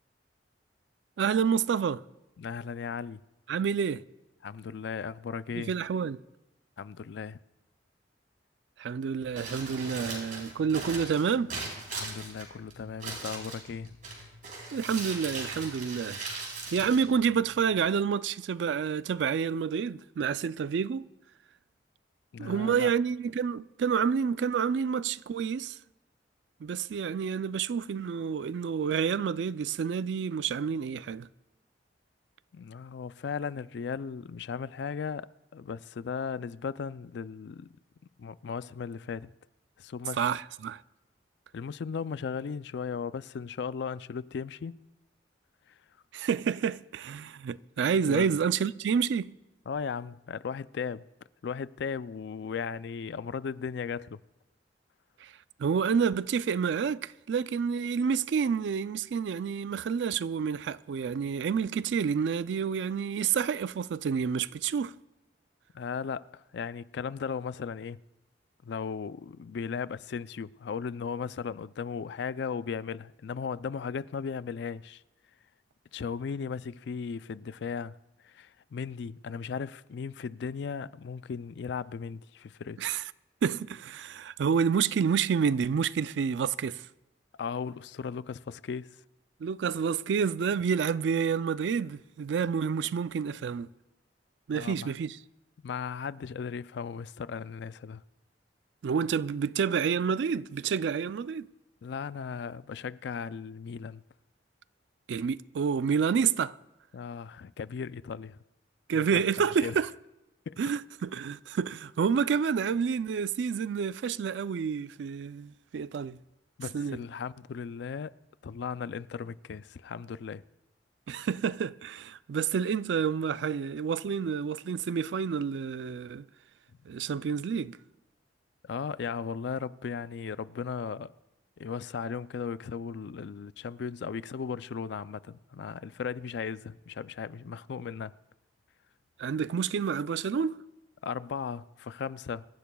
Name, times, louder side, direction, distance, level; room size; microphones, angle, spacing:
voice 1, 1.2-2.0 3.5-4.0 5.5-6.2 8.8-11.5 14.7-16.2 16.7-21.0 22.4-25.8 26.6-31.3 40.2-40.8 46.1-49.3 55.2-55.3 55.6-64.9 82.8-83.0 83.4-86.8 89.4-93.7 94.5-95.2 98.8-101.5 105.1-106.6 108.9-109.9 110.6-116.2 116.7-117.0 121.1-126.3 126.9-127.8 139.2-140.6, right 6 dB, 75° right, 0.3 m, -29 dB
voice 2, 2.4-3.2 4.4-5.7 6.8-7.4 11.9-13.9 16.8-16.9 22.3-22.9 32.5-37.7 38.2-39.3 39.8-40.2 41.5-44.8 48.0-48.3 49.7-51.0 51.4-54.2 65.7-68.0 68.6-75.0 75.9-78.0 78.2-82.8 87.4-89.0 94.5-94.9 95.6-98.0 101.8-104.0 106.9-108.4 108.9-109.2 109.6-109.8 110.5-110.6 116.6-118.2 118.4-120.4 128.6-131.1 131.6-138.1 141.0-142.4, left 6 dB, 70° left, 0.4 m, -36 dB
Crumpling crinkling, 9.2-17.8, right 3 dB, 50° right, 5.1 m, -40 dB
26.0 x 15.0 x 2.3 m
head